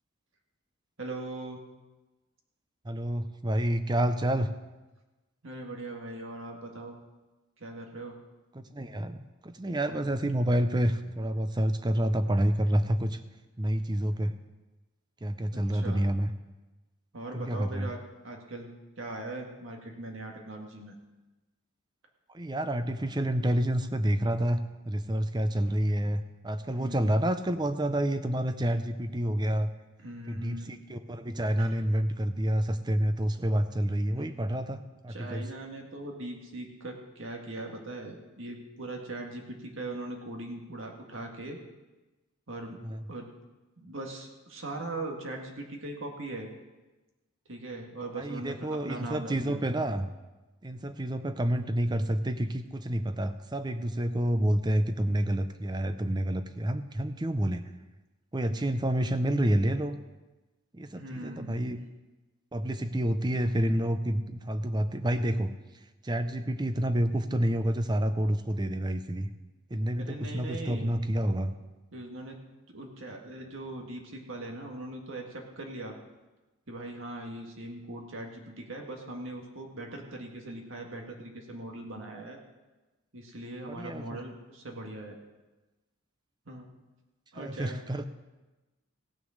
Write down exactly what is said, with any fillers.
Hello. Hello भाई, क्या हाल चाल। अरे बढ़िया भाई, और आप बताओ क्या कर रहे हो? कुछ नहीं यार। कुछ नहीं यार, बस ऐसे ही मोबाइल पे थोड़ा बहुत सर्च कर रहा था, पढ़ाई कर रहा था कुछ नई चीज़ों पे, क्या क्या चल रहा है अच्छा। दुनिया में। और तुम क्या बताओ कर फिर रहे हो? आ, आजकल क्या आया है मार्केट में नया टेक्नोलॉजी में? वही यार, आर्टिफिशियल इंटेलिजेंस पे देख रहा था। रिसर्च क्या चल रही है आजकल, वो चल रहा है ना आजकल बहुत ज्यादा, ये तुम्हारा चैट जीपीटी हो गया। फिर डीप हम्म। सीक के ऊपर भी चाइना ने इन्वेंट कर दिया सस्ते में, तो उस पे बात चल रही है, वही पढ़ रहा था आर्टिकल्स। चाइना ने तो डीप सीक का क्या किया है पता है? ये पूरा चैट जीपीटी का उन्होंने कोडिंग उड़ा उठा के और, हाँ। और बस सारा चैट जीपीटी का ही कॉपी है। ठीक है, और बस भाई उन्होंने अपना देखो, अपना इन सब नाम रख चीजों दिया। पे ना, इन सब चीजों पे कमेंट नहीं कर सकते क्योंकि कुछ नहीं पता। सब एक दूसरे को बोलते हैं कि तुमने गलत किया है, तुमने गलत किया। हम हम क्यों बोलें? कोई अच्छी इन्फॉर्मेशन मिल रही है, ले लो। ये सब चीजें तो हम्म। भाई पब्लिसिटी होती है, फिर इन लोगों की फालतू बातें। भाई देखो, चैट जीपीटी इतना बेवकूफ तो नहीं होगा जो सारा कोड उसको दे देगा इजीली। इनने भी तो अरे कुछ नहीं ना कुछ तो नहीं, अपना किया होगा। फिर उन्होंने वो चा- जो डीप सीक वाले हैं ना, उन्होंने तो एक्सेप्ट कर लिया कि भाई हाँ ये सेम कोड चैट जीपीटी का है, बस हमने उसको बेटर तरीके से लिखा है, बेटर तरीके से मॉडल बनाया है, इसलिए हमारा बढ़िया है फिर। मॉडल उससे बढ़िया है। हाँ। और अच्छा है फिर चैट कर।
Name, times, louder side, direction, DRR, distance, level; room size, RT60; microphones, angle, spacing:
voice 1, 1.0-1.6 5.4-6.9 7.6-8.2 15.5-16.1 17.1-18.7 19.0-21.0 26.6-27.1 30.0-30.8 31.6-31.7 34.2-34.3 35.1-41.6 42.5-42.8 43.1-43.3 43.8-46.5 47.5-49.6 61.0-61.6 70.0-70.9 71.9-72.4 72.7-76.0 76.7-82.4 83.1-85.2 86.5-86.7 87.3-87.8, right 2 dB, 60° right, 1 dB, 1.9 m, -40 dB
voice 2, 2.8-4.5 8.5-13.2 13.6-14.3 15.2-16.3 17.3-17.9 22.3-24.6 24.9-29.7 30.3-35.4 42.8-43.0 48.2-50.1 50.6-57.6 58.3-60.0 60.7-61.8 62.5-65.5 66.0-69.3 69.7-71.5 83.7-84.0 87.3-88.0, right 1 dB, 20° right, 10 dB, 0.5 m, -28 dB
16.5 x 6.4 x 6.4 m, 1.1 s
head